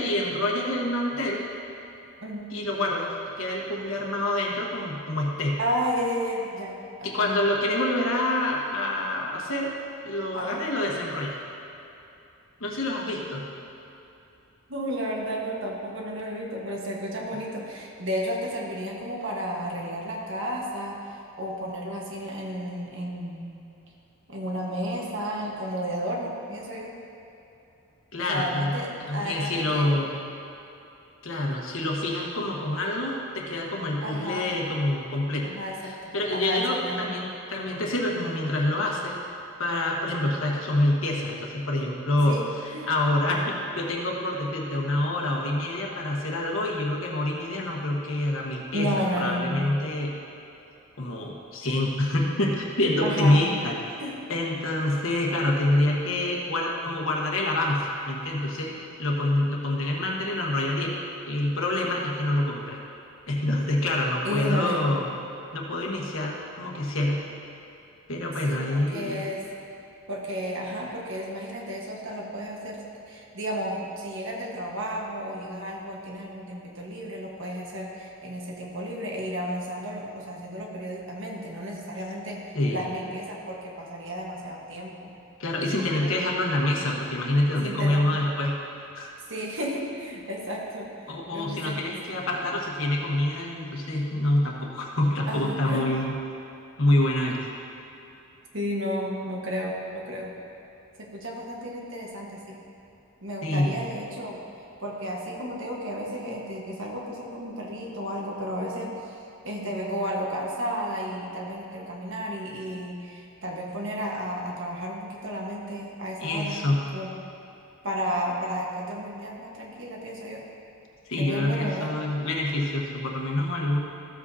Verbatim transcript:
y enrollan el mantel y lo guardan, queda el puzzle armado dentro como, como esté. Ah, ya, ya, ya. Y cuando lo quieres volver a, a hacer, lo agarras y lo desenrollas. No sé si los has visto. No, la verdad no, tampoco no lo he visto, pero se escucha bonito. De hecho, te serviría como para arreglar la casa o ponerlo así en, en, en una mesa, como de adorno, y eso. Claro, también si lo, claro, si lo fijas como con algo, te queda como el puzzle como completo. Pero que yo digo, también, también te sirve como mientras lo haces, para, por ejemplo, sabes que son mil piezas, entonces, por ejemplo, sí. Ahora yo tengo por decirte una hora, hora y media para hacer algo, y yo creo que en hora y media no creo que haga mil piezas, no, no, probablemente como cien, ciento optimista. Entonces, claro, tendría que guardar, como guardar el avance, ¿me entiendes? Entonces, lo, pon, lo pondré en el mantel y lo enrollaría. Y el problema es que no lo compré. Entonces, claro, no puedo, no puedo iniciar como quisiera. Pero bueno, sí, porque, es, porque, ajá, porque imagínate, eso hasta lo puedes hacer, digamos, si llegas del trabajo o llegas a algo, tienes algún tiempito libre, lo puedes hacer en ese tiempo libre e ir avanzando, o sea, haciéndolo periódicamente, no necesariamente sí. Las mil piezas, porque pasaría demasiado tiempo. Claro, y sin tener que dejarlo en la mesa, porque imagínate dónde comemos después. Sí, exacto. O, o si no tienes que apartarlo, si tiene comida, entonces no, tampoco, tampoco está muy, muy buena eso. Sí, no, no creo, no creo. Se escucha bastante interesante, sí. Me gustaría, sí. De hecho, porque así como te digo que a veces este, que salgo que salgo con un perrito o algo, pero a veces este, vengo algo cansada y tal vez no quiero caminar y, y tal vez poner a, a, a trabajar un poquito la mente a esa hora para, para estar más tranquila, pienso yo. Sí, yo creo que eso es beneficioso, por lo menos algo.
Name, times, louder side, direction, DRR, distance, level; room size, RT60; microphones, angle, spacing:
voice 1, 0.0-1.4 2.5-3.1 3.4-5.6 7.0-9.7 10.0-11.4 12.6-13.5 28.1-30.1 31.2-35.5 35.8-39.2 39.6-50.2 51.0-53.7 54.3-61.0 61.2-62.8 63.3-65.1 65.5-67.2 68.1-69.2 82.5-82.8 85.4-88.6 88.9-89.1 91.1-96.1 96.8-97.4 103.4-103.8 116.2-116.8 121.1-123.8, left 1 dB, 65° left, -2 dB, 1.3 m, -26 dB
voice 2, 5.6-7.3 10.3-10.7 14.7-23.5 24.3-26.9 28.2-29.9 34.0-34.5 35.4-37.1 42.2-42.4 42.7-42.9 48.7-49.5 53.0-53.4 54.0-54.2 64.2-64.9 68.4-69.4 70.1-85.1 86.0-86.1 87.5-88.0 89.3-91.9 95.3-95.9 98.5-100.3 101.0-102.6 103.2-104.4 104.8-109.2 109.4-116.6 116.9-117.1 117.8-120.4 121.2-121.9, equal, 60° right, -1 dB, 1.4 m, -32 dB
14.0 x 7.5 x 2.8 m, 2.8 s
head